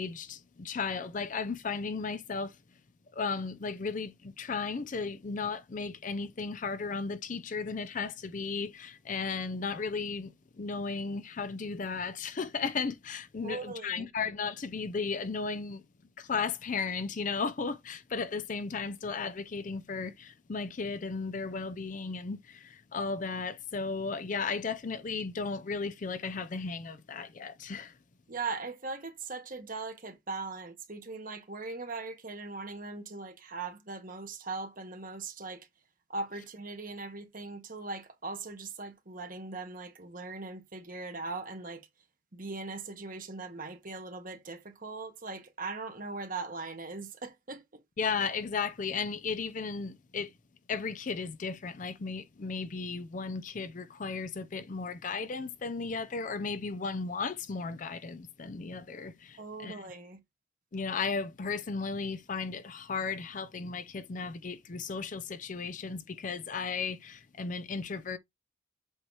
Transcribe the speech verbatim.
aged child. Like, I'm finding myself um, like really trying to not make anything harder on the teacher than it has to be, and not really knowing how to do that, and totally. trying hard not to be the annoying class parent, you know, but at the same time still advocating for my kid and their well-being and all that. So yeah, I definitely don't really feel like I have the hang of that yet. Yeah, I feel like it's such a delicate balance between like worrying about your kid and wanting them to like have the most help and the most like opportunity and everything, to like also just like letting them like learn and figure it out and like be in a situation that might be a little bit difficult. Like, I don't know where that line is. Yeah, exactly. And it even, it, every kid is different. Like may, maybe one kid requires a bit more guidance than the other, or maybe one wants more guidance than the other. Totally. And, you know, I personally find it hard helping my kids navigate through social situations because I am an introvert.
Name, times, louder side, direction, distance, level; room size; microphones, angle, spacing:
voice 1, 0.0-2.6 3.1-15.8 16.2-28.0 48.0-50.3 50.7-59.8 60.7-68.2, left 4 dB, 40° left, 0.5 m, -35 dB
voice 2, 13.4-14.1 28.3-35.7 36.1-41.9 42.3-47.6 59.4-60.2, right 3 dB, 45° right, 1.3 m, -40 dB
7.8 x 2.9 x 4.7 m
head